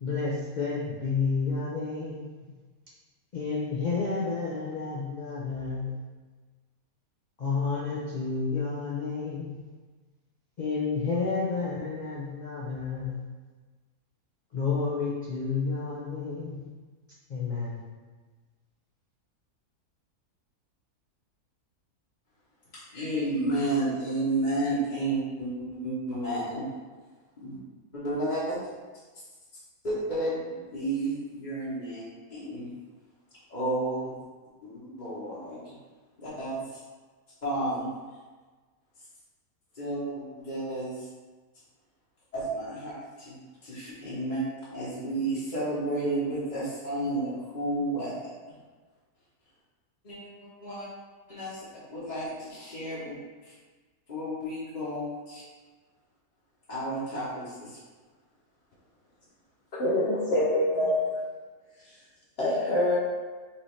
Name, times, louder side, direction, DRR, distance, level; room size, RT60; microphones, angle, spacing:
voice 1, 0.0-2.5 3.3-5.9 7.4-9.6 10.6-13.2 14.5-16.7 17.3-17.8, left 4 dB, 85° left, -5 dB, 0.4 m, -30 dB
voice 2, 22.9-26.7 27.4-27.6 27.9-28.6 29.8-32.7 33.5-34.2 34.6-35.7 36.2-36.8 37.4-37.9 39.7-41.1 42.3-44.4 44.7-48.3 50.0-50.9 51.3-53.1 53.4-53.5 54.1-55.4 56.7-57.8, right 1 dB, 35° left, -11 dB, 1.1 m, -32 dB
voice 3, 59.7-61.0 62.4-63.0, left 1 dB, 55° left, -5 dB, 0.8 m, -25 dB
5.9 x 2.7 x 3.1 m, 1.4 s
omnidirectional pair, 1.6 m